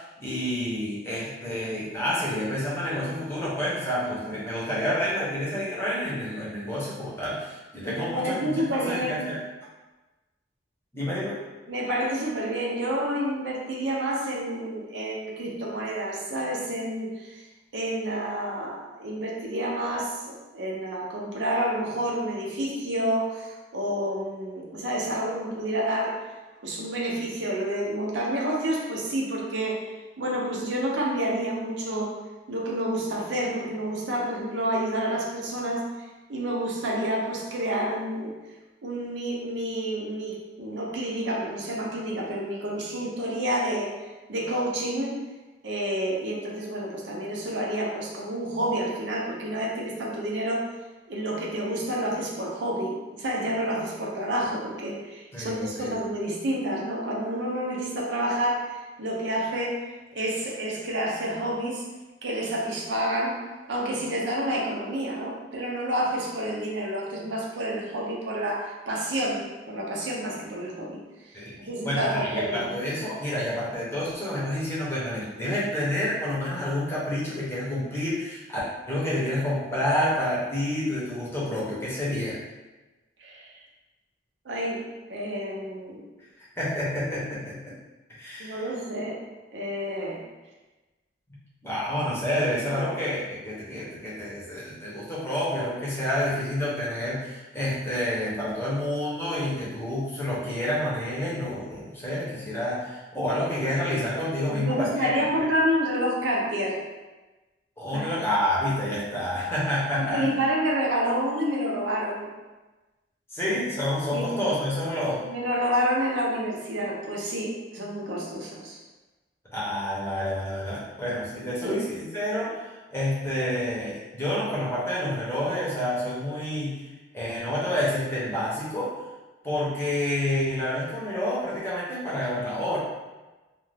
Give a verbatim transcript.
Y este, nada, seguiré pensando en negocios futuros, pues, o sea, me gustaría, me gustaría, ¿verdad?, invertir ese dinero en, en el, el negocio como tal. Yo tengo Me muchas, parece muchas súper cosas que bien. hacer. Dime, dime. Me parece súper bien. Yo invertiría más en, en criptomonedas, ¿sabes? En, en, ah, invertiría más en ah, comprar a lo mejor un edificio o, mm, ¿sabes? Algo que me pudiera dar pues un beneficio. Lo de montar negocios, pues sí, porque, bueno, pues yo no cambiaría mucho lo que me gusta hacer, porque me gusta, por ejemplo, ayudar a las personas y me gustaría pues crear un, un- mi, mi- mi- no clínica, porque no se llama clínica, pero mi consultoría de, de coaching. Eh, y entonces, bueno, pues también eso lo haría pues como un hobby al final, porque una vez tienes tanto dinero, en lo que te gusta lo haces por hobby, ¿sabes? Ya no lo haces por trabajo, porque son Sí, dos cosas sí. muy distintas, ¿no? Cuando uno no necesita trabajar, lo que hace es, es crearse hobbies que le satisfagan, aunque si les dan una economía, ¿no? Pero no lo haces por el dinero, lo haces más por el hobby, por la pasión, por la pasión más que por el hobby. Sí. Entonces, Bueno, ah, y aparte de eso, mira, y aparte de todo eso que me estás diciendo, cuéntame, debes tener por lo menos algún capricho que quieres cumplir, algo que te quieres comprar para ti, de tu gusto propio, ¿qué sería? ay, em, no lo sé. eh, Vamos, no sé, debe ser algo que, que, que te, que te, que te- de, de gusto propio, algo que sea difícil de obtener este, para todo el mundo y que tú se lo quieras, lo anheles, lo, lo- no sé, quisiera, o algo que quieras realizar contigo mismo me también, gustaría porque comprarme un reloj Cartier. un reloj, ah, viste, ya está. Porque mi padre me regaló uno y me lo robaron. Sí, son, son Sí, costosos esos relojes. me lo robaron en la universidad. Pues sí, son muy costosos. Ay, vale, vale, vale. Bueno, si te soy Sí. sincero, este, yo no- con la parte de los relojes, o sea, soy muy, eh, no me te voy a decir del básico, porque la verdad es que un reloj prácticamente es para ver la hora.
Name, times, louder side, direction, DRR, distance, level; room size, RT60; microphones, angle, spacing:
voice 1, 0.0-9.4 10.9-11.4 55.3-56.0 71.3-71.6 71.8-78.6 78.9-82.4 86.6-87.8 88.2-88.7 91.6-105.1 107.8-110.3 113.3-115.2 119.5-126.9 127.1-128.9 129.4-132.8, left 1 dB, 15° left, -7 dB, 0.8 m, -29 dB
voice 2, 7.8-9.3 11.7-17.4 17.7-26.2 26.6-32.2 32.5-38.3 38.8-43.9 44.3-45.2 45.6-50.7 51.1-58.7 59.0-61.8 62.2-71.0 71.2-71.4 71.7-72.7 83.2-83.5 84.4-86.0 88.4-89.2 89.5-90.2 92.6-92.8 104.5-106.8 107.9-108.1 110.0-112.3 114.1-114.4 115.2-118.8 121.6-121.8, equal, 85° right, -2 dB, 0.6 m, -29 dB
2.5 x 2.3 x 3.3 m, 1.2 s
head